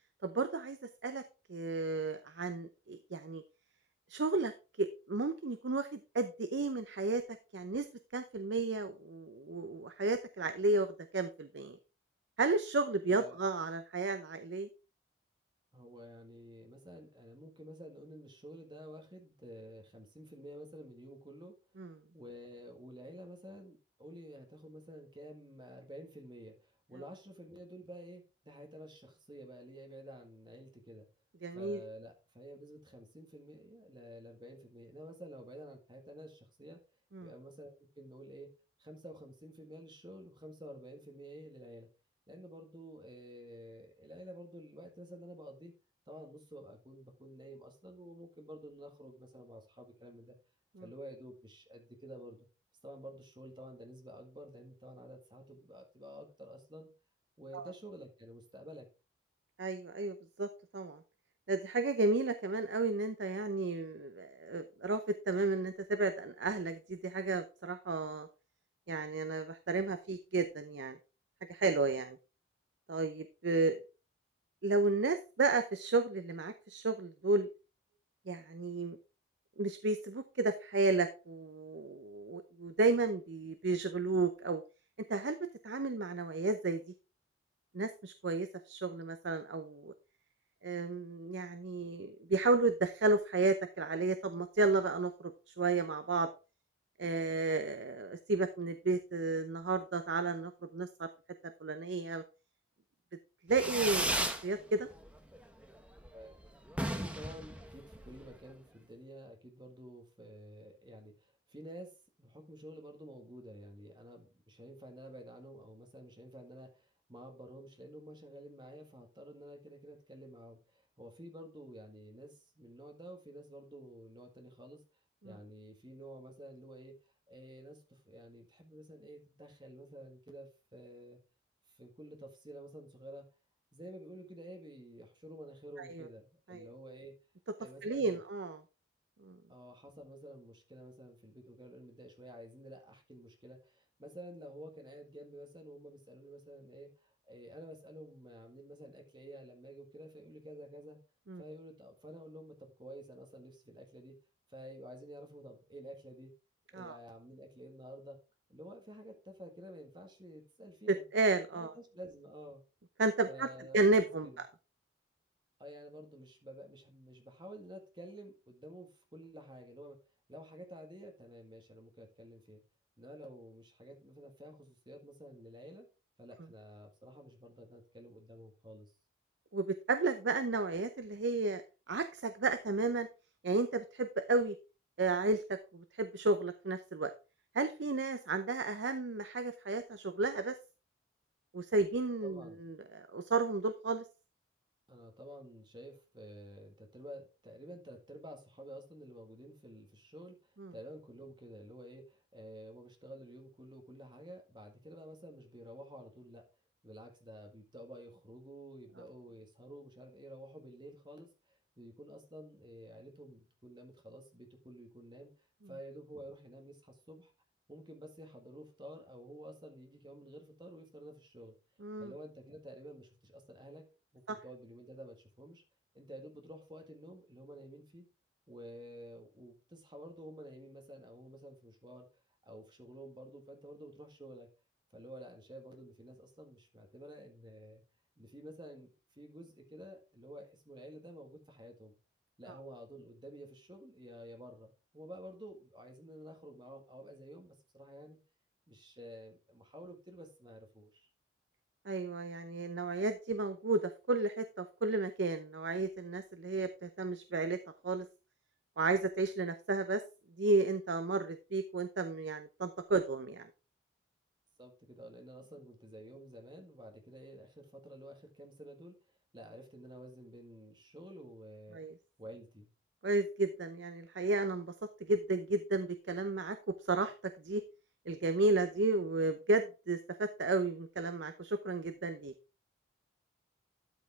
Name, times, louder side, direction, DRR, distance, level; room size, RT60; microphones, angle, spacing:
voice 1, 0.2-1.2 1.5-3.4 4.1-4.5 4.8-7.2 7.5-7.9 8.1-11.8 12.4-14.7 21.8-21.9 31.4-31.8 37.1-37.3 57.5-57.7 59.6-61.0 61.5-68.3 68.9-71.0 71.5-72.2 72.9-73.8 74.6-77.5 78.3-79.0 79.6-84.6 85.1-86.8 87.7-89.9 90.6-96.3 97.0-101.1 101.6-102.2 103.5-104.9 125.2-125.4 135.8-136.1 136.5-136.7 137.8-138.6 139.2-139.4 151.3-151.4 156.7-157.0 161.1-161.7 163.0-163.5 163.7-164.3 179.5-181.6 181.9-183.1 183.4-184.6 185.0-187.1 187.5-190.6 191.5-194.0 200.6-200.7 221.8-222.1 224.3-224.4 251.9-257.6 257.8-258.1 258.8-260.0 260.4-263.5 271.7-271.9 273.0-274.7 275.0-277.6 278.1-282.3, right 3 dB, 75° right, 10 dB, 0.7 m, -32 dB
voice 2, 13.1-13.4 15.7-21.5 22.1-31.1 31.5-36.8 37.2-38.5 38.8-41.9 42.3-45.7 46.1-50.4 50.8-52.5 52.8-56.9 57.4-58.9 106.1-106.5 106.9-124.8 125.2-126.9 127.3-131.2 131.7-133.3 133.7-137.1 137.6-138.2 139.5-151.0 151.4-154.1 154.5-156.3 156.7-158.2 158.5-161.1 161.5-162.6 163.3-164.4 165.6-170.0 170.3-172.6 173.0-175.9 176.2-178.9 192.2-192.7 194.9-206.5 206.8-215.3 215.7-217.3 217.7-221.5 222.0-223.8 224.1-225.6 225.9-228.1 228.5-232.1 232.4-234.5 234.9-237.8 238.2-242.0 242.4-248.2 248.7-251.1 264.6-269.0 269.3-271.8 272.2-272.7, equal, 25° right, 4 dB, 1.8 m, -51 dB
Fireworks, 103.5-104.4 104.8-105.4 105.6-105.7 106.0-106.1 106.3-106.4 106.7-108.3, right 1 dB, 5° right, 0.9 m, -34 dB
12.5 x 5.3 x 3.6 m, 0.31 s
head